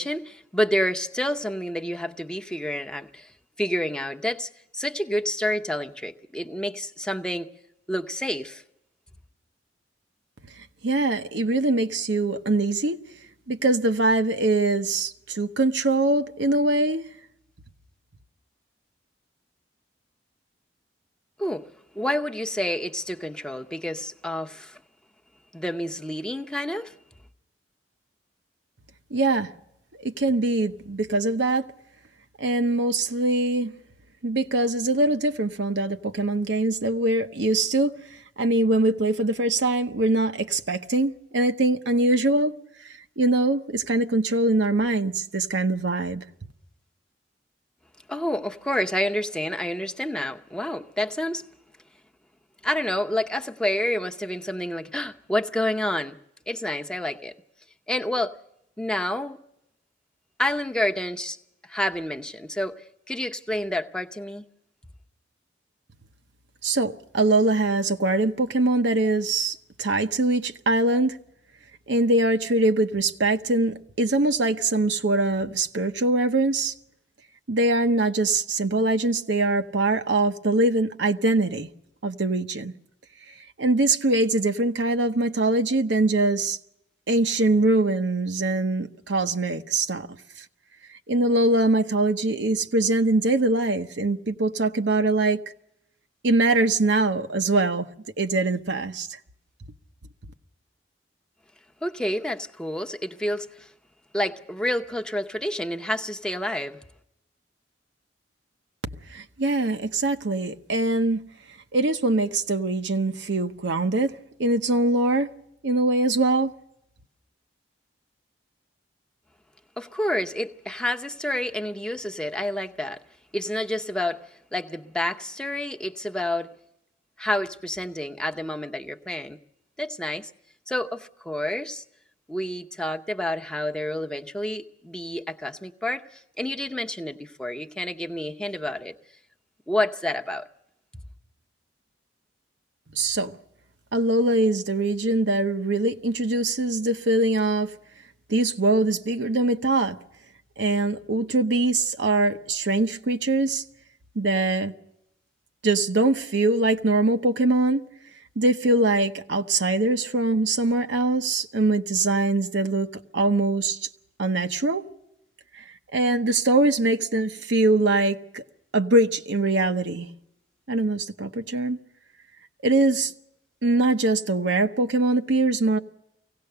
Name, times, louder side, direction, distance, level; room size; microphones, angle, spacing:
voice 1, 0.0-3.3 3.6-7.5 7.9-8.6 21.4-21.7 21.9-24.8 25.5-27.0 48.1-51.4 52.6-56.2 56.5-57.3 57.9-58.4 58.8-59.4 60.4-61.4 61.7-64.4 101.8-103.7 104.1-106.8 119.8-123.0 123.3-124.2 124.5-126.5 127.2-129.4 129.8-130.3 130.7-131.8 132.3-138.9 139.7-140.5, left 1 dB, 5° left, 0.7 m, -29 dB
voice 2, 10.6-13.0 13.5-17.1 29.1-29.5 30.0-31.7 32.4-33.7 34.2-37.9 38.4-42.5 43.2-46.2 66.6-71.2 71.9-76.7 77.5-81.7 82.0-82.7 83.6-86.6 87.1-90.1 91.1-95.4 96.2-97.9 98.2-99.2 109.1-111.2 111.7-114.1 114.4-115.3 115.6-116.5 143.0-143.4 143.9-147.7 148.3-150.0 150.6-153.6 154.2-154.7 155.6-157.8 158.4-163.8 164.2-164.8 165.5-168.4 168.7-170.1 170.7-171.8 172.6-173.1 173.6-175.8, right 2 dB, 85° right, 0.9 m, -23 dB
23.5 x 17.0 x 6.7 m
head